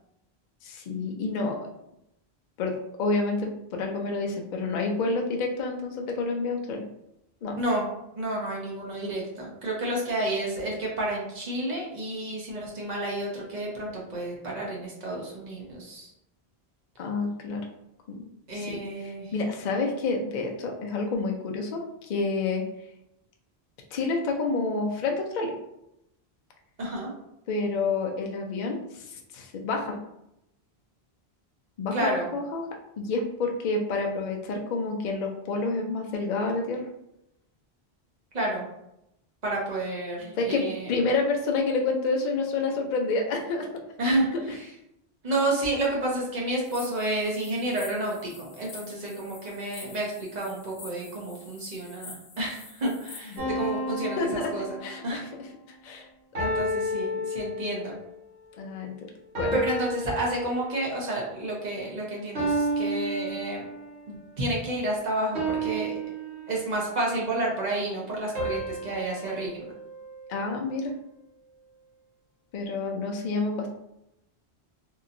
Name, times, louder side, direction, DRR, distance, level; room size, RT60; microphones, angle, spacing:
voice 1, 0.6-1.6 2.6-6.8 7.4-7.6 17.0-17.7 18.1-18.3 18.5-18.7 19.0-22.7 23.9-25.5 27.5-30.0 31.8-32.6 33.0-36.9 40.4-43.7 44.0-44.2 53.3-53.6 54.2-54.5 54.8-55.2 55.7-56.1 56.4-56.6 58.6-58.9 59.4-59.6 70.3-70.9 72.5-73.7, left 3 dB, 55° left, 2 dB, 0.5 m, -29 dB
voice 2, 7.6-7.9 8.1-16.1 18.5-19.3 26.8-27.1 31.9-32.3 38.3-38.6 39.4-40.9 44.0-44.7 45.2-55.2 56.4-58.0 59.5-63.7 64.1-65.9 66.5-69.6, right 1 dB, 45° right, -3 dB, 0.9 m, -30 dB
Ambient Wild Track - Cricket Chorus, 46.6-53.4, left 4 dB, 85° left, 0.9 m, -47 dB
sound 1, 53.4-55.3 56.3-58.0 59.3-60.9 62.3-64.0 65.3-67.0 68.3-70.7, right 1 dB, 85° right, 1.4 m, -32 dB
2.9 x 2.6 x 2.5 m, 0.83 s
omnidirectional pair, 1.1 m